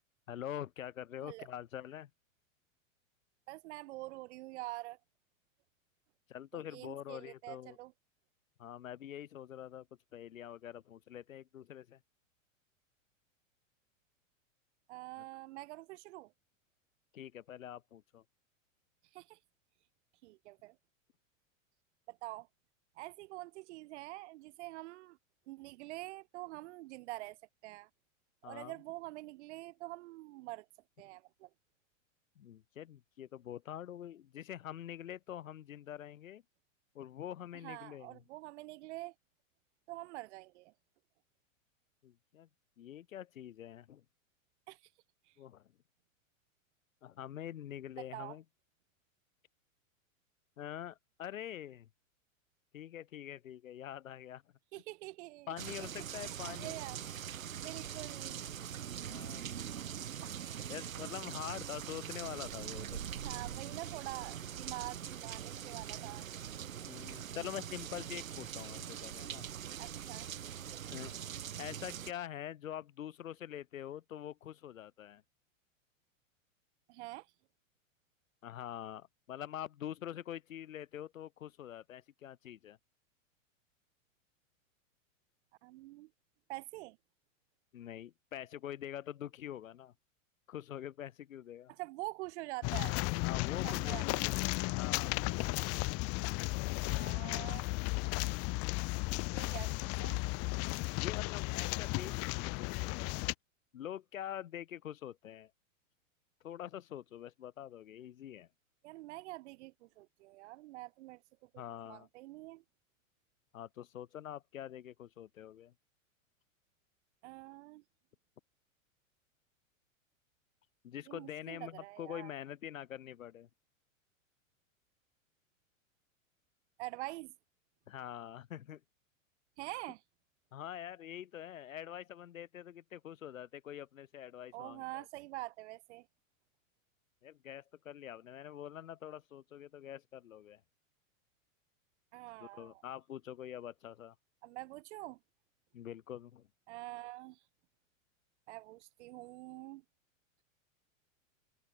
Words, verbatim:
Hello. क्या कर रहे हो? हेलो। क्या हाल चाल है? बस मैं बोर हो रही हूँ यार। चल, तो फिर गेम्स बोर हो खेल रही है लेते हैं, तो। चलो। हाँ, मैं भी यही सोच रहा था, कुछ पहेलियां वगैरह पूछ लेते हैं एक दूसरे से। अ, है ना? मैं करूँ फिर शुरू। ठीक है, पहले आप पूछो। ठीक है फिर। बताओ। ऐसी कौन सी चीज है जिसे हम निगले तो हम जिंदा रह सकते हैं, और अगर हाँ। वो हमें निगले तो हम मर सकते हैं, मतलब। यार, ये तो बहुत हार्ड हो गई। जिसे हम निगले तो हम जिंदा रहेंगे, और वो हमें हाँ, निगले। और वो हमें निगले तो हम मर जाएंगे। यार, ये क्या चीज है? वो हमें निगले बताओ। हमें। हाँ, अरे। ठीक है, ठीक है, ठीक है, याद आ गया। पानी हो सकता है, ये पानी। यार, बिल्कुल। हाँ। यार, मतलब हार्ड था, सोचने वाला था वो तो। हाँ, वही ना, थोड़ा दिमाग घुमाने के वाला था। हम्म, चलो, मैं सिंपल सी एक पूछता हूँ आपसे पहले, है ना? अच्छा। अ, ऐसा क्या है जो आप दूसरों से लेते हो तो वो खुश हो जाता है? है। हाँ, मतलब आप दूसरों से कोई चीज लेते हो तो वो खुश हो जाता है, ऐसी क्या चीज है? अम, पैसे। नहीं, पैसे कोई देगा तो दुखी होगा ना। खुश होके पैसे क्यों देगा? अच्छा, वो खुश हो जाता है। हाँ, वो खुश पैसे हो वाला। जाता है। हाँ। आ, ये क्या चीज है? ये मतलब ऐसा बेसिक सी क्वेश्चन है। लोग क्या दे के खुश होते हैं? थोड़ा सा सोचो, बस बता दोगे, इजी है। यार, मैं क्या दे के खुश होती हूँ यार, मैं तो, मेरे से तो कोई कुछ हाँ। मांगता ही नहीं है। हाँ, तो सोचो ना, आप क्या दे के खुश होते होगे? आ, ये जिसको देने मुश्किल में लग रहा है आपको कोई यार। मेहनत ही ना करनी पड़े। एडवाइस। हाँ। है। हाँ यार, यही तो है। एडवाइस अपन देते हैं तो कितने खुश हो जाते हैं, कोई अपने से एडवाइस ओ मांगता हाँ, है। सही बात है वैसे। यार, गैस तो कर लिया आपने, मैंने बोला ना थोड़ा सोचोगे तो गैस कर लोगे। तो हाँ। आप पूछो कोई अब अच्छा सा। अब मैं पूछूं। बिल्कुल। आ, मैं पूछती हूँ।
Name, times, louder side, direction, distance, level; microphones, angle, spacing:
voice 1, 0.3-2.1 6.3-7.8 8.6-9.9 10.1-12.0 17.1-18.2 28.4-28.7 32.4-36.4 36.9-38.2 42.0-42.5 42.8-44.0 45.4-45.6 47.0-48.4 50.6-51.9 52.7-54.4 55.5-56.8 59.0-59.7 60.7-63.0 66.8-69.5 70.9-71.1 71.6-75.2 78.4-82.8 87.7-89.9 90.5-91.7 93.2-94.1 94.8-95.3 100.8-103.3 103.7-105.5 106.4-108.5 111.6-112.1 113.5-115.7 120.8-123.5 127.9-128.8 130.5-135.0 137.2-140.6 142.4-144.1 145.7-146.4, left 11 dB, 75° left, 4.0 m, -45 dB
voice 2, 3.5-5.0 6.5-7.9 14.9-16.3 19.1-19.4 20.2-20.8 22.1-22.5 23.0-25.2 25.5-27.9 28.4-30.7 31.0-31.5 37.6-39.1 39.9-40.7 44.7-44.8 45.3-45.4 48.0-48.4 54.7-55.6 56.2-57.0 57.5-58.4 63.2-66.2 69.8-70.3 76.9-77.3 85.6-86.1 86.5-87.0 91.7-92.9 93.6-94.2 96.9-97.7 99.1-100.2 108.8-112.6 117.2-117.8 121.1-122.3 126.8-127.3 129.6-130.0 134.5-136.1 142.1-142.8 144.4-145.2 146.7-147.4 148.5-149.8, right 20 dB, 55° right, 1.9 m, -46 dB
sound 1, 55.6-72.1, right 9 dB, 85° right, 2.2 m, -43 dB
sound 2, 92.6-103.3, left 26 dB, 35° left, 0.9 m, -34 dB
hypercardioid pair, 120°, 40 cm